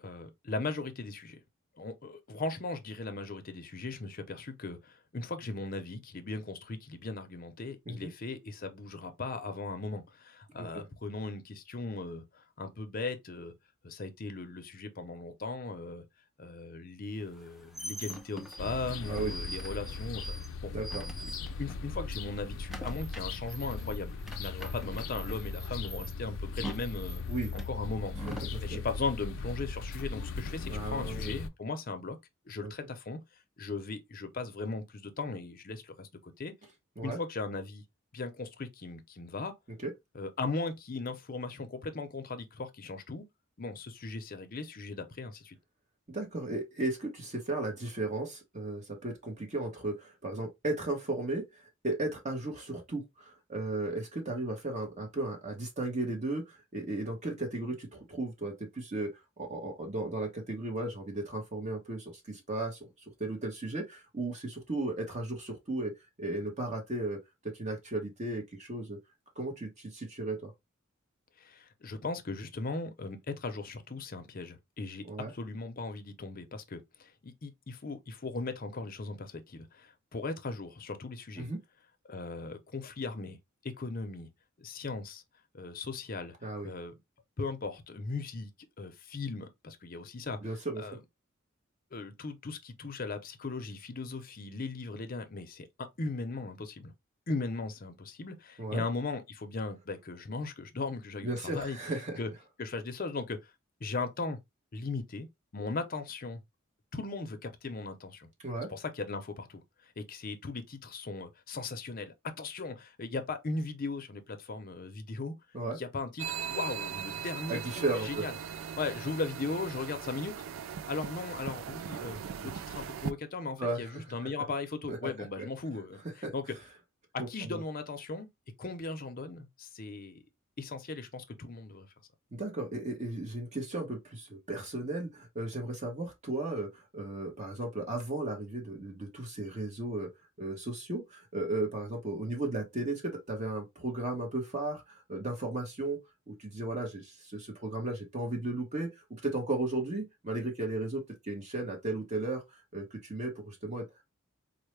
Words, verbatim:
Heu, la majorité des sujets. On heu, franchement, je dirais la majorité des sujets, je me suis aperçu qu'une fois que j'ai mon avis, qu'il est bien construit, qu'il est bien argumenté, Mmh il est mh. fait et ça bougera pas avant un moment. Heu, OK. prenons une question, heu, un peu bête, heu, ça a été le le sujet pendant longtemps, heu heu, les, heu, l'égalité homme-femme Ah oui. ou, heu, les relations, enfin bon, D'accord. u une f une fois que j'ai mon avis dessus, à moins qu'il y ait un changement incroyable qui n'arrivera pas demain matin, l'homme et la femme vont rester à peu près les mêmes, heu, Oui. encore un moment. Oui, ça, c'est Et j'ai sûr. pas besoin de me plonger sur ce sujet, donc ce que je fais, c'est que je prends un Ah oui. sujet, pour moi c'est un bloc, je le traite OK. à fond, je vais je passe vraiment plus de temps et je laisse le reste de côté. Une Ouais. fois que j'ai un avis bien construit qui me qui me va, OK. heu, à moins qu'il y ait une information complètement contradictoire qui change tout, bon, ce sujet c'est réglé, sujet d'après, ainsi de suite. D'accord et et est-ce que tu sais faire la différence, heu, ça peut être compliqué entre, par exemple, être informé et être à jour sur tout? Heu, est-ce que tu arrives à faire un un peu un à distinguer les deux et et dans quelle catégorie tu te retrouves toi? Tu es plus, heu, en en en dans dans la catégorie, voilà, j'ai envie d'être informé un peu sur ce qui se passe, sur sur tel ou tel sujet? Ou c'est surtout être à jour sur tout et et ne pas rater, heu, peut-être une actualité et quelque chose, heu, comment tu tu te situerais toi? Je pense que justement, hem, être à jour sur tout, c'est un piège et j'ai Ouais. absolument pas envie d'y tomber parce qu'il il il faut il faut remettre encore les choses en perspective. Pour être à jour sur tous les Mmh sujets, mh. heu, conflits armés, économie, sciences, heu, social, Ah oui. heu, peu importe, musique, heu, film, parce qu'il y a aussi ça, Bien sûr, bien sûr. heu heu, tout tout ce qui touche à la psychologie, philosophie, les livres, les der mais c'est in humainement impossible. Humainement, c'est impossible et à Ouais. un moment, il faut bien, bah, que je mange, que je dorme, que j'aille au Bien sûr. travail, que que je fasse des choses donc heu, j'ai un temps limité, mon attention tout le monde veut capter mon intention. C'est Ouais. pour ça qu'il y a de l'info partout et que c'est tous les titres sont, heu, sensationnels. Attention, il y a pas une vidéo sur les plateformes, heu, vidéo Ouais. qui a pas un titre: «Waouh, le dernier Elle film, diffère un peu. génial!» Ouais, j'ouvre la vidéo, je regarde cinq minutes. Alors non, alors oui, heu, le titre est un peu provocateur, mais en fait, il Ouais. y a juste un meilleur appareil photo. Ouais, bon, bah, je m'en fous, heu, donc heu, Je à qui je comprends donne bien. mon attention et combien j'en donne, c'est essentiel et je pense que tout le monde devrait faire ça. D'accord et et et j'ai j'ai une question un peu plus, heu, personnelle. Heu, j'aimerais savoir toi, heu heu, par exemple, avant l'arrivée de de de tous ces réseaux, heu heu, sociaux, heu heu, par exemple, au au niveau de la télé, est-ce que tu tu avais un programme un peu phare, heu, d'information où tu disais: «Voilà, j'ai ce ce programme-là, j'ai pas envie de le louper» ou peut-être encore aujourd'hui, malgré qu'il y a les réseaux, peut-être qu'il y a une chaîne à telle ou telle heure, heu, que tu mets pour justement être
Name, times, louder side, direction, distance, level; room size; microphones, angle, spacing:
voice 1, 0.0-1.4 1.8-13.5 13.8-16.1 16.4-20.3 20.6-20.7 21.6-27.2 27.5-28.1 28.6-32.2 32.5-33.2 33.6-36.5 37.0-37.8 38.1-39.5 40.1-43.2 43.6-45.6 71.4-81.5 82.1-84.3 84.6-85.2 85.5-86.3 86.6-87.0 87.4-88.5 88.8-90.4 90.8-91.0 91.9-96.9 97.3-101.8 102.2-102.3 102.6-103.5 103.8-104.4 104.7-105.3 105.5-106.4 106.9-108.3 108.7-115.4 115.8-118.4 118.8-120.3 120.9-126.0 126.3-126.4 127.1-128.3 128.6-130.2 130.6-131.9, left 3 dB, 45° left, 0.6 m, -38 dB
sound 1, 17.3-21.9 22.2-28.6, equal, ahead, 0.4 m, -44 dB
sound 2, 18.6-31.5, left 4 dB, 90° left, 0.4 m, -38 dB
voice 2, 20.7-21.0 27.3-27.5 28.2-28.8 30.7-31.4 32.6-32.7 37.0-37.2 39.8-39.9 46.1-62.9 63.2-69.0 69.4-70.5 75.1-75.3 81.4-81.6 86.4-86.7 90.4-90.8 98.6-98.8 101.2-102.2 108.4-108.7 115.5-115.8 117.5-118.2 123.6-124.0 124.9-125.1 125.4-125.5 126.2-126.3 127.2-127.6 132.3-140.1 140.4-146.0 146.3-154.0, right 2 dB, 35° right, 1.1 m, -35 dB
sound 3, 116.2-123.1, right 8 dB, 75° right, 0.3 m, -39 dB
4.4 x 2.1 x 3.2 m
head